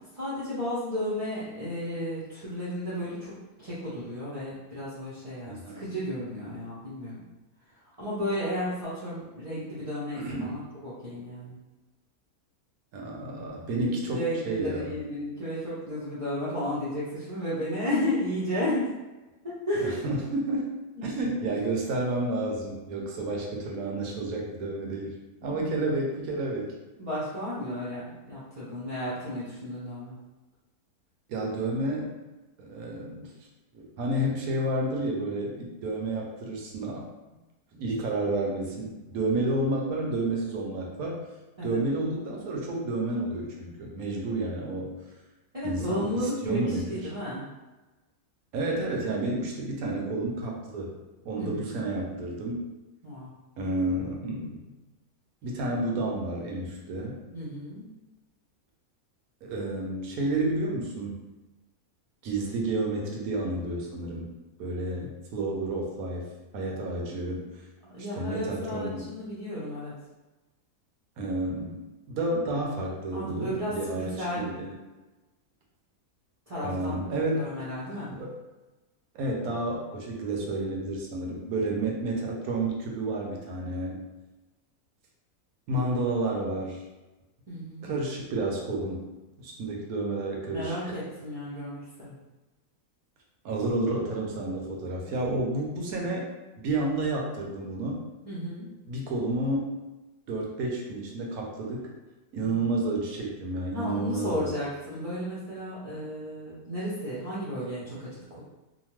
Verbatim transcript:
Sadece bazı dövme e, türlerinde böyle çok keko duruyor ve biraz böyle şey yani sıkıcı görünüyor ya bilmiyorum. Ama böyle eğer mesela atıyorum renkli bir dövme falan çok okeyim yani. Aa, benimki çok şey ya. Kime çok düz bir dövme falan diyeceksin şimdi ve beni iyice. Ya göstermem lazım. Yoksa başka türlü anlaşılacak bir dövme değil. Ama kelebek bir kelebek. Başka var mı öyle yaptırdığın veya yaptırmayı düşündüğün dövme? Ya dövme e, hani hep şey vardır ya böyle bir dövme yaptırırsın ha, iyi karar vermesin. Dövmeli olmak var, dövmesiz olmak var. Evet. Dövmeli olduktan sonra çok dövmen oluyor çünkü. Mecbur yani o Evet, insan bağımlılık istiyor gibi mu bir şey değil değil mi? Evet evet yani benim işte bir tane kolum kaplı. Onu Hı da bu hı. sene yaptırdım. Wow. Ee, Bir tane dudağım var en üstte. Hı hı. Ee, şeyleri biliyor musun? Gizli geometri diye anılıyor sanırım. Böyle Flower of Life, hayat ağacı, işte Ya hayat Metatron. ağacını biliyorum, evet. Ee, da daha farklı Anladım. Böyle bu biraz bir ağaç spiritüel gibi. Ee, taraftan evet, dövmeler değil mi? evet daha o şekilde söylenebilir sanırım. Böyle Me- Metatron kübü var bir tane. Mandalalar var. Hı hı. Karışık biraz kolum. Üstündeki dövmeler Merak karışık. ettim yani, görmek isterim. Alır alır atarım sana da fotoğraf. Ya o bu, bu sene bir anda yaptırdım bunu. Hı hı. Bir kolumu dört beş gün içinde kapladık. İnanılmaz acı çektim ya, Ha, onu inanılmaz. soracaktım. Böyle mesela e, neresi, hangi bölge en çok acıdı kolun?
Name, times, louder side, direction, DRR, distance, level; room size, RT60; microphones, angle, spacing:
voice 1, 0.1-3.3 3.6-7.2 8.0-11.5 13.8-18.9 19.4-20.0 21.0-21.1 25.4-25.6 27.0-30.1 41.6-41.8 45.5-47.4 51.4-51.8 53.0-53.3 57.3-57.8 67.8-69.9 73.1-74.5 76.5-77.0 77.4-78.1 87.5-87.9 90.5-92.2 98.3-98.7 102.4-102.6 103.7-108.4, left 1 dB, 35° right, -9 dB, 0.6 m, -33 dB
voice 2, 5.5-5.8 10.1-10.6 12.9-14.9 19.8-25.1 25.4-26.7 31.3-32.1 32.6-33.3 33.7-37.1 37.7-41.2 41.6-44.9 45.6-47.1 48.5-50.9 51.2-52.7 53.6-54.8 55.4-57.2 59.4-61.2 62.2-64.3 64.6-66.3 66.5-67.5 68.0-69.1 71.2-71.8 72.1-74.8 76.6-77.5 78.1-78.3 79.1-84.0 85.7-86.8 87.8-89.1 89.4-90.9 93.4-96.3 96.6-98.0 98.9-99.7 100.3-101.9 102.3-104.5, right 2 dB, 75° right, -1 dB, 1.1 m, -30 dB
2.8 x 2.1 x 3.0 m, 1.1 s
omnidirectional pair, 1.5 m